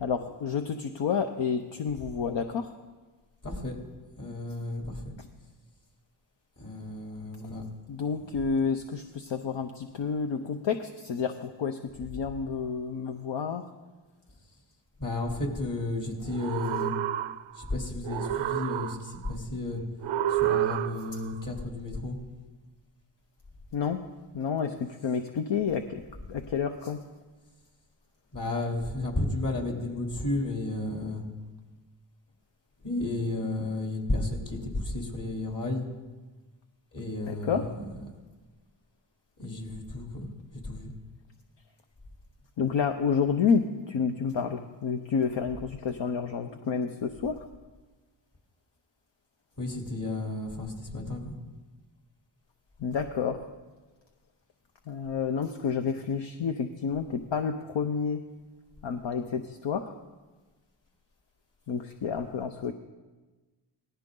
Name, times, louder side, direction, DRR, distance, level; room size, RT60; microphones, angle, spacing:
voice 1, 0.0-2.7 5.2-5.3 7.9-13.6 23.7-24.0 24.3-26.0 26.3-27.0 37.3-37.7 42.6-47.4 52.8-53.5 54.9-58.2 58.8-60.0 61.7-62.7, left 6 dB, 70° left, 6 dB, 0.9 m, -30 dB
voice 2, 3.4-3.8 4.2-5.1 6.6-7.7 15.0-16.9 17.5-19.8 20.3-22.2 28.3-31.2 32.8-35.9 36.9-38.0 39.4-40.9 49.6-51.4, left 2 dB, 45° left, 1 dB, 3.3 m, -33 dB
sound 1, 16.3-17.7 18.0-19.3 20.0-21.3, right 13 dB, 85° right, 0.6 m, -30 dB
18.5 x 14.5 x 3.9 m, 1.3 s
cardioid pair, 65°, 46 cm